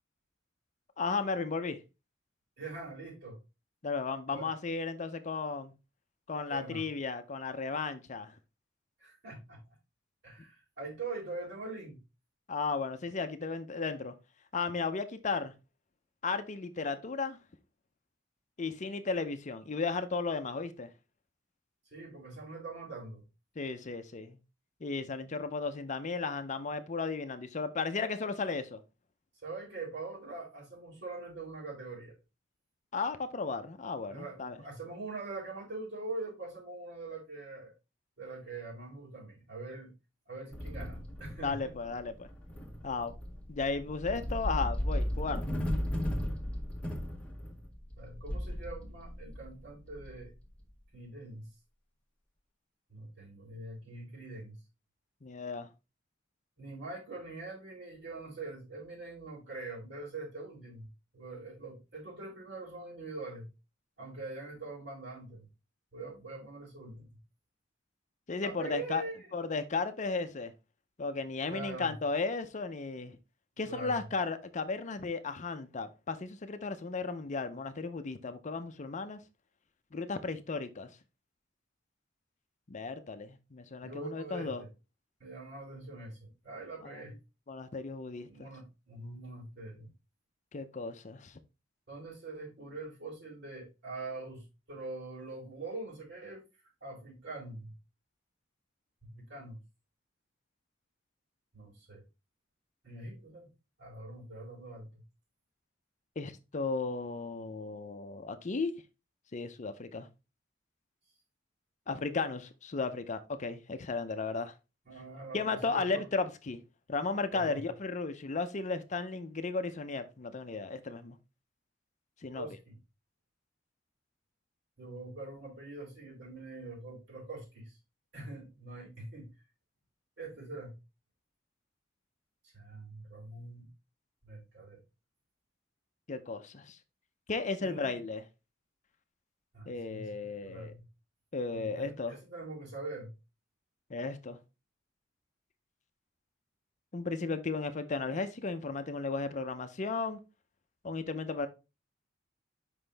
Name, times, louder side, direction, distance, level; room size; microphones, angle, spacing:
voice 1, 1.0-1.8 3.8-5.7 6.3-8.4 12.5-14.1 14.5-15.5 16.2-17.4 18.6-20.9 23.6-24.4 24.8-28.8 32.9-34.6 41.4-42.3 42.8-43.1 43.5-45.5 55.2-55.7 68.3-69.0 69.3-70.5 71.0-73.2 73.6-79.2 79.9-80.9 82.7-84.6 86.8-87.1 87.5-88.5 90.5-91.3 106.2-108.7 109.3-110.1 111.9-114.5 115.3-116.6 116.9-121.2 122.2-122.5 136.1-136.8 137.3-138.2 139.7-140.7 141.3-142.2 143.9-144.4 146.9-150.2 150.8-151.5, left 4 dB, 40° left, 0.6 m, -35 dB
voice 2, 2.6-3.4 4.3-4.5 6.5-6.8 9.0-9.6 10.2-12.0 21.9-23.2 29.4-32.1 34.1-37.7 38.2-39.9 40.3-41.6 48.0-50.3 50.9-51.5 52.9-54.6 56.6-60.9 61.1-63.5 64.0-65.5 65.9-67.1 68.4-69.3 71.5-72.0 73.6-74.0 83.8-84.7 85.2-87.2 88.3-89.9 91.9-96.4 96.8-97.7 99.0-99.6 101.5-102.0 102.8-103.5 103.8-105.0 114.8-116.0 117.3-117.6 122.3-122.8 124.8-127.8 128.1-129.3 130.2-130.8 132.5-133.7 134.2-134.8 137.6-138.0 139.5-140.9 141.5-143.1, right 3 dB, 65° right, 3.9 m, -43 dB
sound 1, 40.5-50.7, equal, 5° left, 1.2 m, -36 dB
5.8 x 5.3 x 3.4 m
head